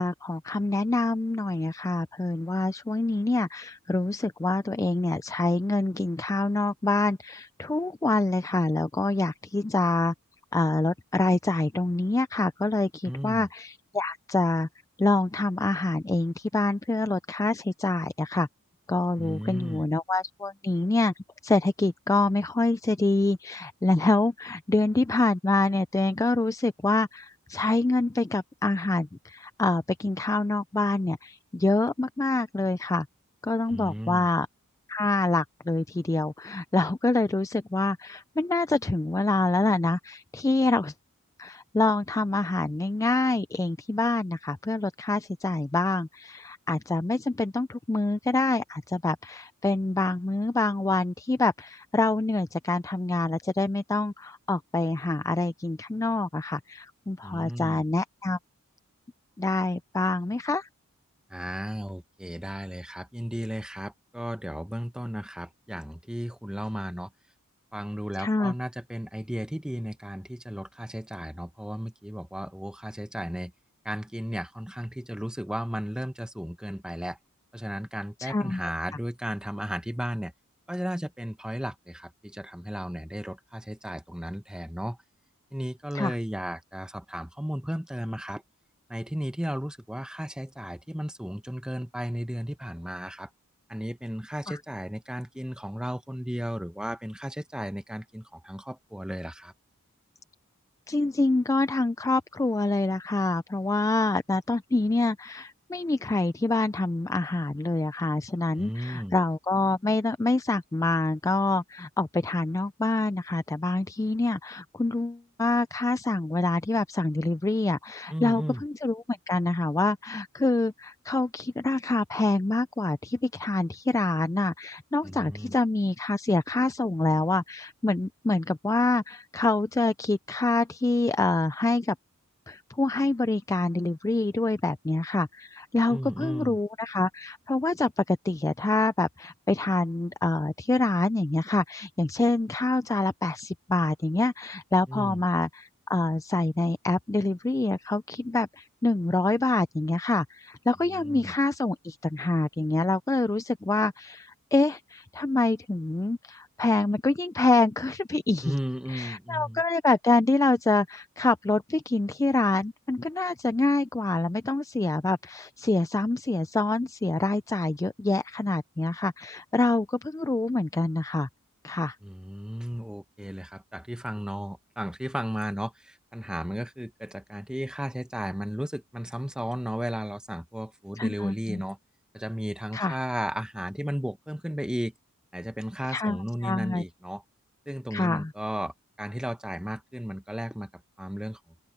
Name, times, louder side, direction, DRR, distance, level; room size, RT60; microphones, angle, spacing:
voice 1, 0.0-10.1 10.5-14.7 15.0-18.5 18.9-33.1 33.4-34.5 34.9-40.9 41.4-58.4 59.4-60.7 68.2-68.5 78.2-78.6 85.9-86.1 94.5-94.6 100.9-132.0 132.5-158.5 158.9-171.3 171.6-172.0 181.0-181.6 182.7-183.0 185.9-186.8 187.9-188.3, left 2 dB, 15° left, 0.3 m, -26 dB
voice 2, 13.0-13.5 19.2-19.8 33.7-34.3 57.2-57.8 61.3-67.1 67.7-73.5 73.8-77.2 77.5-80.3 80.7-85.0 85.5-88.4 88.9-93.3 93.7-99.5 108.6-109.1 118.1-118.6 125.0-125.6 135.9-136.6 144.9-145.2 150.9-151.4 158.4-159.6 172.0-181.8 182.1-184.9 185.3-187.2 187.7-190.7 191.0-191.4, equal, 5° right, 1.1 m, -34 dB
open air
head